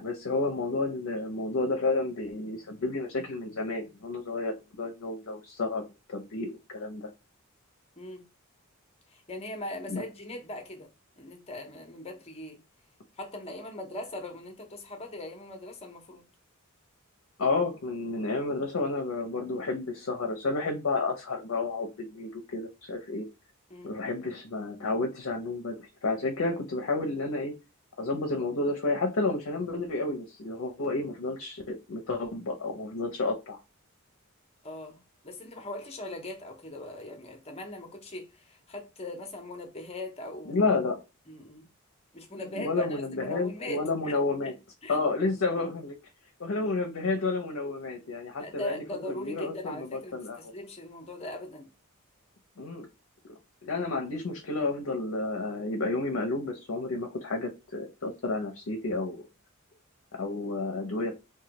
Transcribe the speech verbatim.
بس هو الموضوع الموضوع ده فعلا بيسبب لي مشاكل من زمان من وانا صغير، موضوع النوم ده والسهر والتطبيق والكلام ده. امم يعني هي م- مسألة جينات بقى كده، ان انت م- من بدري، حتى من ايام المدرسة، رغم ان انت بتصحى بدري ايام المدرسة المفروض. اه، من من ايام المدرسة وانا ب- برضو بحب السهر، بس انا بحب بقى اسهر بقى واقعد بالليل وكده مش عارف ايه. ما امم بحبش، ما اتعودتش على النوم بدري، فعشان كده كنت بحاول ان انا ايه اظبط الموضوع ده شويه، حتى لو مش هنام بدري قوي، بس اللي هو هو ايه ما افضلش مطبق او ما افضلش اقطع. اه، بس انت ما حاولتش علاجات او كده بقى؟ يعني اتمنى ما كنتش خدت مثلا منبهات او لا لا، مم. مش منبهات بقى، ولا انا قصدي منبهات منومات. ولا منومات، اه لسه بقول لك. ولا منبهات ولا منومات، يعني لا، حتى ده بقالي ده فتره ضروري كبيره جدا اصلا على فكرة، ما مبطل قهوه. تستسلمش للموضوع ده ابدا. مم. لا انا ما عنديش مشكله افضل آه، يبقى يومي مقلوب، بس عمري ما اخد حاجه ت- تاثر على نفسيتي او او آه، ادويه.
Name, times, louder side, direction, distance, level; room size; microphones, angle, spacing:
voice 1, 0.0-7.1 9.9-10.0 17.4-23.2 23.8-27.5 28.0-33.6 40.5-41.0 42.6-44.5 44.9-46.0 46.4-48.8 49.1-50.5 52.6-52.9 53.6-59.2 60.2-61.1, left 3 dB, 70° left, 0.6 m, -31 dB
voice 2, 9.1-10.9 11.2-12.6 13.2-16.2 23.7-23.9 34.6-40.7 41.3-41.7 42.1-44.2 44.4-44.5 44.8-45.0 48.4-51.7, left 1 dB, 30° left, 0.7 m, -40 dB
3.1 x 2.2 x 2.8 m
head